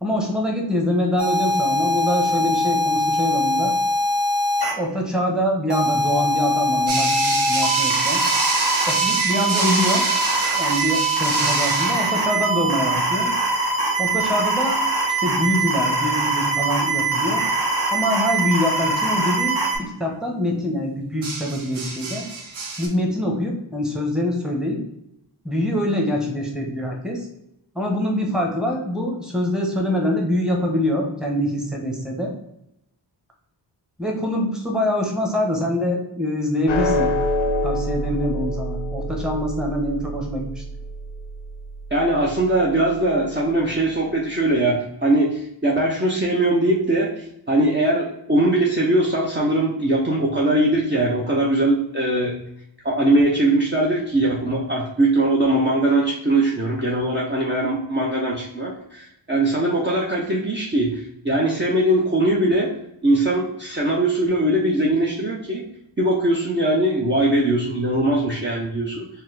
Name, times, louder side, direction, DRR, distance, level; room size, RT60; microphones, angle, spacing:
voice 1, 0.0-3.7 4.7-8.2 8.9-10.0 10.5-13.3 14.0-14.8 15.2-17.4 17.9-22.2 22.8-24.8 25.4-27.3 27.7-32.3 34.0-37.1 37.6-40.6, left 1 dB, ahead, 0 dB, 1.0 m, -24 dB
sound 1, 1.2-4.7 5.7-19.8, right 2 dB, 50° right, 1.4 m, -22 dB
sound 2, 6.9-12.2 15.7-16.0 21.2-22.9, right 3 dB, 75° right, 0.9 m, -26 dB
sound 3, 36.7-43.2, left 1 dB, 80° left, 0.7 m, -27 dB
voice 2, 41.9-52.4 52.8-62.7 63.0-65.6 66.0-69.1, right 1 dB, 25° right, -4 dB, 0.7 m, -21 dB
4.2 x 2.1 x 3.9 m, 0.81 s
wide cardioid pair, 60°, 47 cm